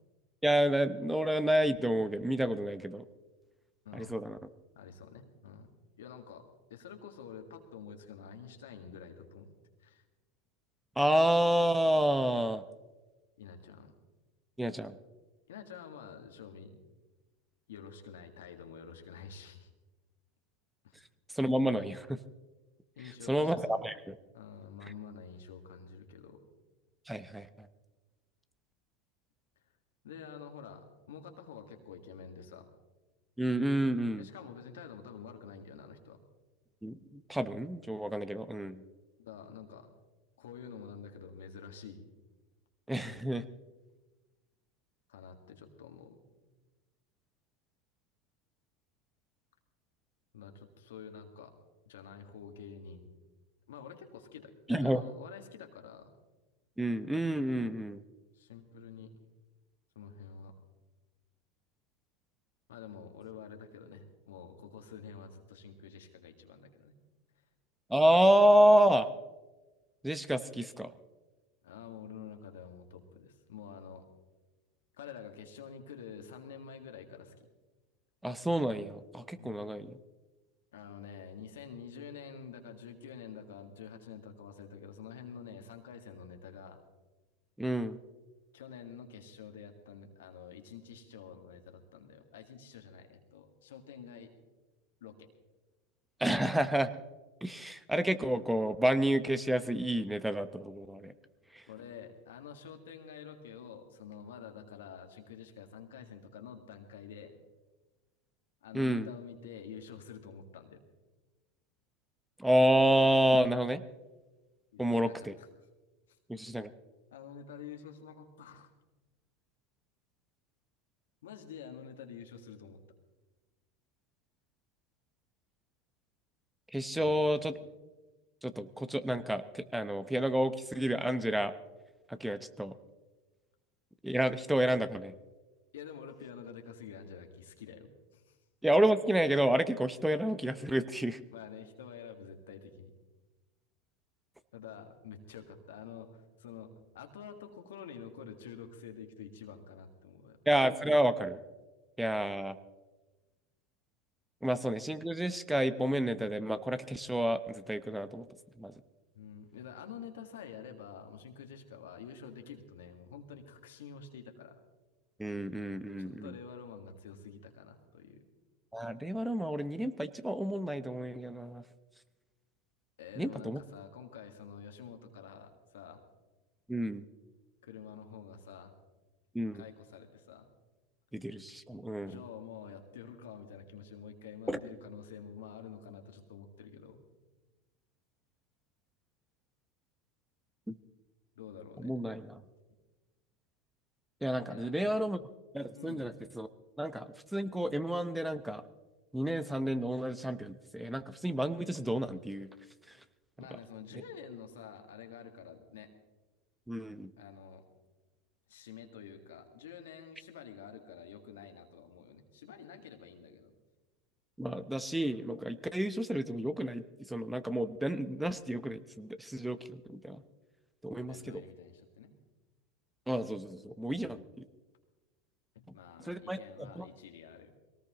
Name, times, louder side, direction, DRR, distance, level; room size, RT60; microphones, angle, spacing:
voice 1, 0.4-3.0 3.9-4.4 11.0-12.6 14.6-14.9 21.3-22.2 23.3-24.1 27.1-27.7 33.4-34.3 36.8-38.8 42.9-43.4 54.7-55.0 56.8-58.0 67.9-69.1 70.0-70.9 78.2-80.0 87.6-88.0 96.2-96.9 97.4-101.1 101.5-101.6 108.7-109.1 112.4-113.8 114.8-115.3 116.3-116.7 126.7-127.5 128.4-131.5 132.1-132.7 134.0-135.1 138.6-141.2 150.5-151.4 152.0-152.6 154.4-158.3 158.6-158.7 165.2-166.3 168.7-171.6 173.2-173.6 176.7-177.0 179.3-179.6 181.1-182.2 184.5-184.6 190.7-190.8 191.8-192.4 194.2-195.2 195.5-196.5 196.8-198.6 199.1-202.5 206.7-207.1 214.4-220.2 220.8-221.4 223.1-224.2 226.1-226.9, right 1 dB, 5° right, 12 dB, 0.9 m, -30 dB
voice 2, 3.9-4.2 4.8-5.7 6.0-6.4 6.7-9.5 9.8-10.0 13.4-13.9 15.5-16.8 17.7-19.7 20.8-21.0 23.0-23.8 24.3-26.4 30.0-32.7 34.2-36.2 39.2-39.9 40.4-42.1 45.1-46.2 50.3-51.5 51.9-53.1 53.7-56.1 58.3-59.1 60.0-60.5 62.7-66.9 71.6-74.0 74.9-77.5 79.4-79.7 80.7-86.8 88.5-94.3 95.0-95.3 101.7-107.3 108.6-110.8 114.7-115.5 116.1-116.2 117.1-118.7 121.2-122.8 127.0-127.6 135.7-138.4 141.3-142.9 144.5-146.7 146.9-150.4 159.1-164.5 166.0-168.2 173.0-176.0 177.6-178.7 179.5-180.5 182.0-187.0 191.4-191.9 194.5-194.8 195.7-196.1 203.4-205.9 207.2-207.6 208.5-213.5 221.0-222.1 223.9-224.2 225.6-227.5, left 7 dB, 80° left, 5 dB, 1.8 m, -48 dB
22.0 x 18.5 x 3.1 m, 1.2 s
hypercardioid pair, 90°, 0 cm